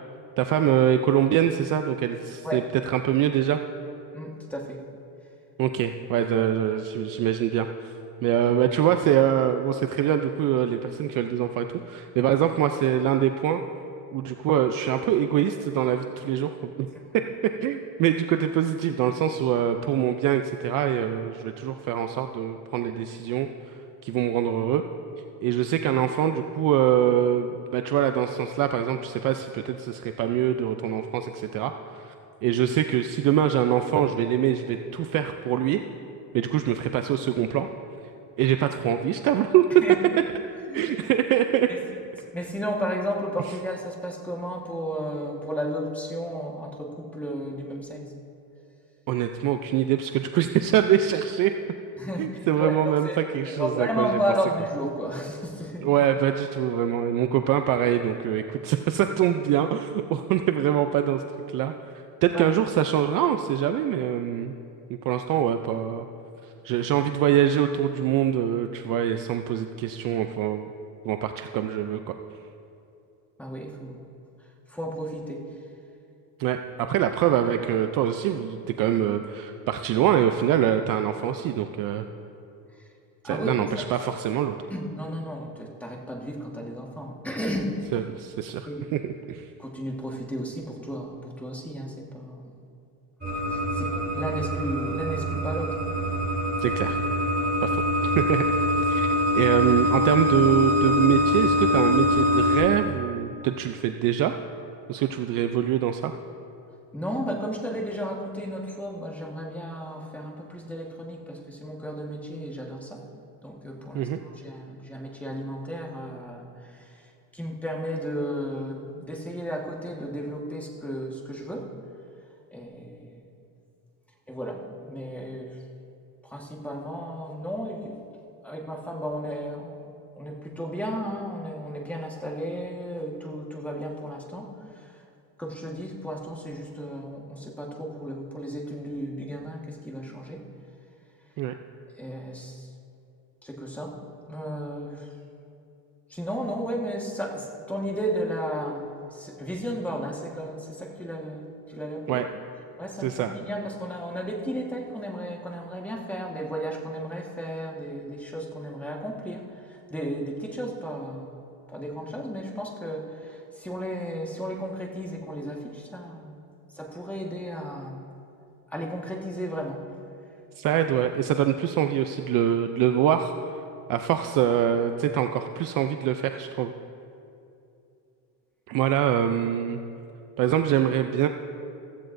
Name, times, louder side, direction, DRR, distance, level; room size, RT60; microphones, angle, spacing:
voice 1, 0.4-3.6 5.6-7.7 8.2-13.6 14.1-16.9 17.6-23.5 24.0-24.8 25.4-32.1 32.4-35.8 36.3-37.7 38.4-39.7 40.7-41.7 49.1-51.5 52.2-54.1 55.8-61.2 61.5-61.7 62.2-64.5 64.9-66.0 66.6-70.7 71.0-72.1 76.4-82.0 83.2-84.6 87.9-89.5 96.6-97.0 97.6-98.5 98.8-104.3 104.9-106.1 113.9-114.2 141.4-141.5 152.1-152.3 153.0-153.3 170.6-173.3 173.9-176.7 178.7-179.8 180.4-181.3, right 10 dB, 45° right, 7 dB, 0.5 m, -24 dB
voice 2, 4.1-4.8 39.8-39.9 40.7-40.9 41.7-41.8 42.2-48.0 52.0-53.2 53.4-55.9 62.3-62.5 73.4-74.1 74.7-75.5 83.2-83.7 84.7-87.9 88.7-89.0 89.6-92.5 93.5-95.7 106.9-113.0 113.4-117.0 117.3-121.7 122.5-123.3 124.3-125.6 126.2-127.9 128.4-129.8 130.2-134.5 134.7-135.0 135.4-140.4 142.0-142.7 143.4-144.0 144.3-145.1 146.1-152.2 152.8-161.4 161.7-166.4 166.7-168.0 168.7-169.8 170.7-170.8, equal, 5° left, -1 dB, 1.4 m, -33 dB
sound 1, 93.2-102.6, left 1 dB, 20° right, 3.2 m, -24 dB
15.5 x 15.0 x 2.6 m, 2.6 s
cardioid pair, 135°, 46 cm